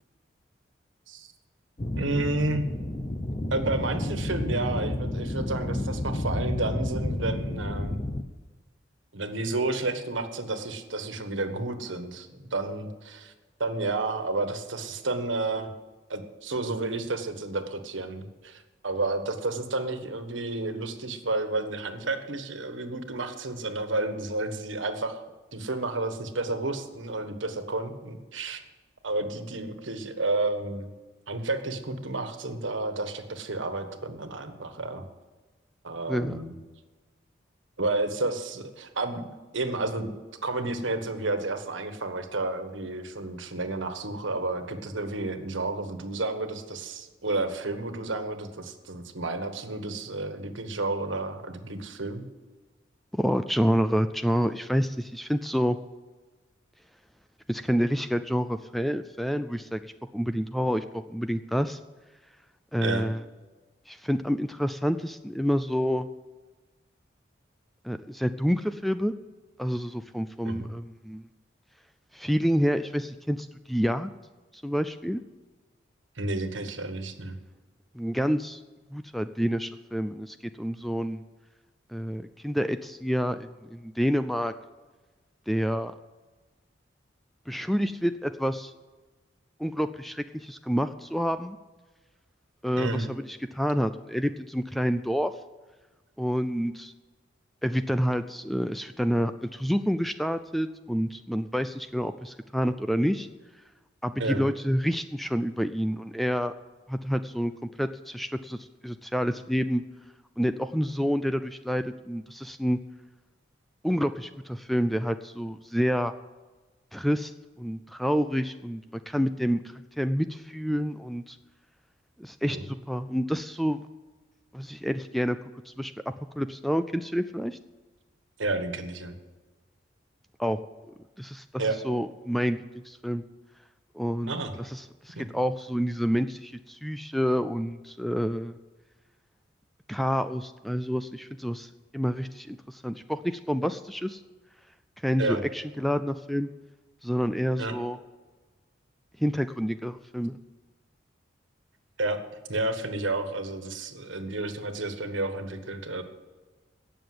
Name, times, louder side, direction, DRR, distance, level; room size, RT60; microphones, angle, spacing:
sound 1, 1.8-8.2, left 1 dB, 25° left, 0.7 m, -30 dB
voice 1, 1.9-2.7 3.5-8.0 9.1-13.3 13.6-15.7 16.1-25.2 25.5-28.6 29.0-30.9 31.3-35.0 35.8-36.5 37.8-39.3 39.5-40.1 40.4-52.2 62.8-63.1 70.4-70.7 76.1-77.4 92.8-93.1 104.2-104.5 122.4-122.6 128.4-129.1 131.6-131.8 134.3-134.5 135.1-135.5 145.2-145.4 147.6-147.7 152.0-152.2 152.5-156.0, right 2 dB, 85° right, 8 dB, 1.5 m, -31 dB
voice 2, 36.1-36.4 53.1-55.8 57.5-59.8 60.1-61.8 62.7-63.2 63.9-66.1 67.8-69.1 69.6-71.3 72.1-74.1 74.5-75.2 77.9-78.6 78.9-81.2 81.9-84.5 85.5-85.9 87.5-88.7 89.6-91.6 92.6-95.3 96.2-96.9 97.6-103.3 104.0-106.5 106.9-109.8 110.4-112.8 113.8-116.1 116.9-117.3 117.6-118.8 119.1-119.6 120.0-121.4 122.2-123.8 124.5-125.4 125.7-125.9 126.4-127.6 130.4-130.6 131.2-132.6 132.8-133.2 133.9-138.6 139.9-144.2 145.0-146.5 147.0-148.0 149.2-150.4, equal, ahead, 10 dB, 0.3 m, -28 dB
17.5 x 6.9 x 7.9 m, 1.3 s
head